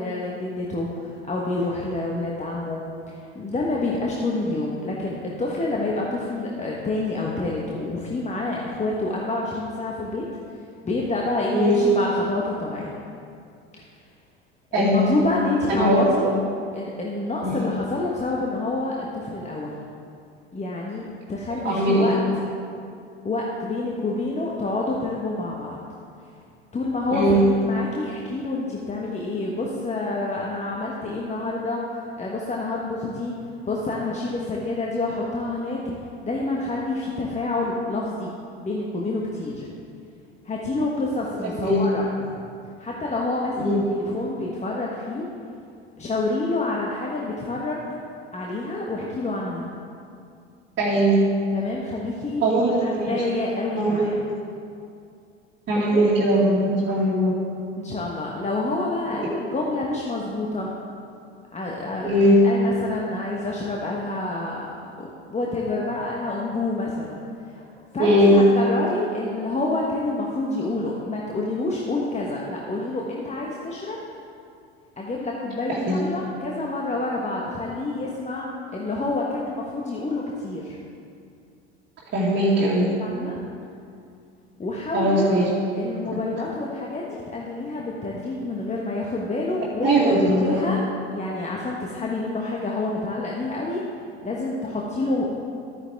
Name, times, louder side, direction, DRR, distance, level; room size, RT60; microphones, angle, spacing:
voice 1, 0.0-10.2 10.8-12.9 14.7-16.3 16.7-19.7 20.5-22.2 23.2-25.8 26.7-31.8 32.2-33.3 33.7-35.8 36.2-38.3 38.6-39.7 40.4-42.1 42.8-45.3 46.0-47.9 48.3-49.6 51.5-52.4 52.8-54.1 55.9-56.1 57.8-60.7 61.5-62.1 62.4-64.7 65.0-67.2 67.9-74.0 75.0-80.8 83.0-83.4 84.6-85.3 85.8-90.8 91.1-93.8 94.2-95.3, left 2 dB, 20° left, -3 dB, 1.3 m, -28 dB
voice 2, 14.7-15.1 15.7-16.1 17.4-17.7 21.5-22.1 27.1-27.4 41.3-41.8 43.6-43.8 50.8-51.2 52.4-53.2 53.7-54.4 55.7-57.3 59.2-59.3 62.0-62.4 68.0-68.4 75.8-76.0 82.1-82.9 84.9-85.5 89.8-90.6, right 1 dB, 35° right, -6 dB, 2.3 m, -20 dB
12.5 x 9.6 x 3.5 m, 2.4 s
hypercardioid pair, 75°, 33 cm